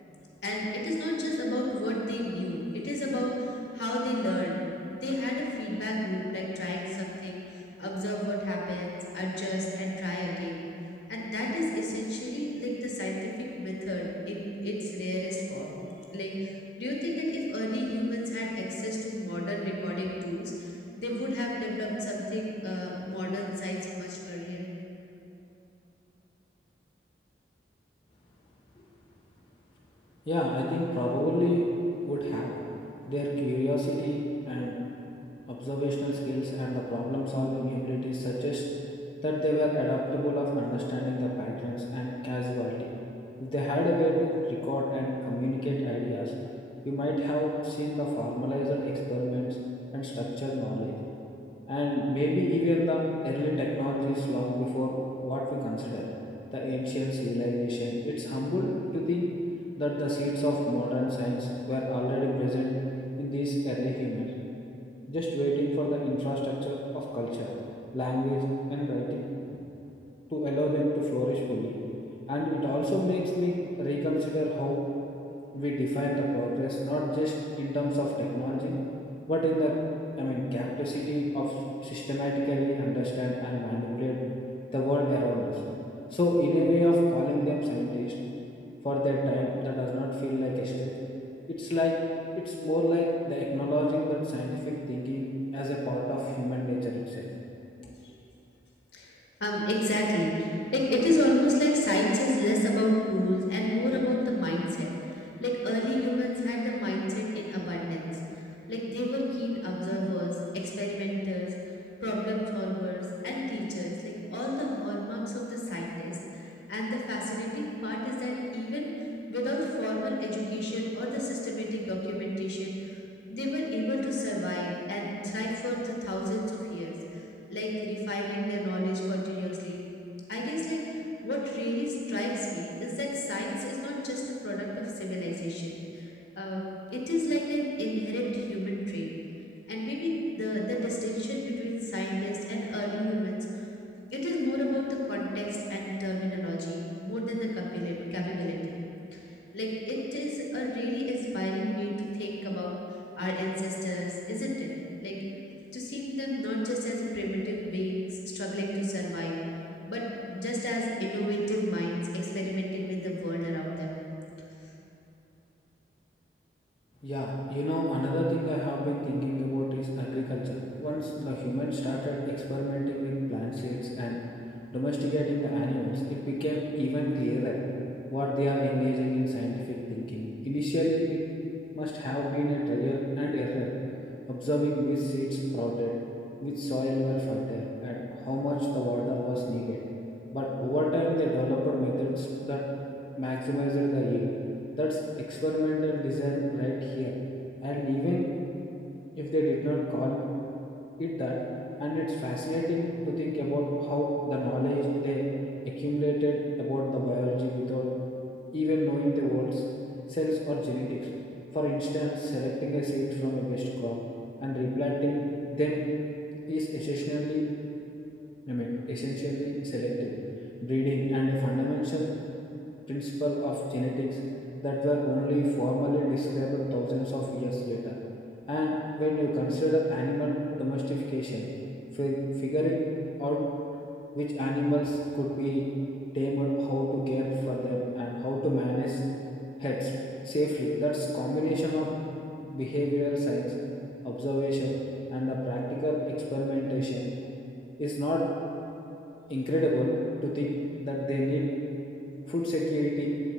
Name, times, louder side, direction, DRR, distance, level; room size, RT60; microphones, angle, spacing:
voice 1, 0.4-10.7 11.1-20.7 21.0-24.7 98.0-98.2 98.9-111.5 112.0-118.9 119.3-123.0 123.3-129.8 130.3-136.6 136.9-139.1 139.7-143.7 144.1-148.8 149.1-149.2 149.5-152.7 153.2-154.7 155.0-155.2 155.7-158.1 158.3-159.4 159.9-162.0 162.3-164.0, left 1 dB, 70° left, -2 dB, 1.3 m, -31 dB
voice 2, 30.3-31.7 32.1-32.6 33.1-34.8 35.5-38.6 39.2-42.9 43.4-46.3 46.8-49.6 49.9-50.9 51.7-55.0 55.2-56.0 56.5-59.3 59.8-62.7 63.2-64.3 65.1-67.5 67.9-68.4 68.7-69.2 70.3-71.7 72.3-74.8 75.5-78.8 79.3-79.7 80.2-84.2 84.7-85.6 86.1-88.2 88.8-90.9 91.5-92.0 92.4-97.3 167.0-174.2 174.7-177.6 178.1-181.2 181.7-183.7 184.3-185.9 186.4-189.8 190.3-192.6 193.2-194.3 194.8-197.1 197.6-198.3 199.2-200.2 201.0-201.4 201.8-205.3 205.8-207.9 208.5-209.6 210.1-211.1 211.5-214.0 214.4-215.8 216.5-217.4 218.5-220.1 220.6-222.1 222.9-224.2 224.6-227.9 228.5-231.5 231.9-232.8 233.2-233.4 234.1-235.6 236.1-239.0 239.6-239.9 240.2-242.0 242.5-243.5 244.0-244.8 245.1-247.1 247.8-248.3 249.3-249.9 250.2-250.5 250.8-251.5 252.3-253.1, equal, 30° left, -3 dB, 0.6 m, -29 dB
7.7 x 7.4 x 4.0 m, 2.9 s
head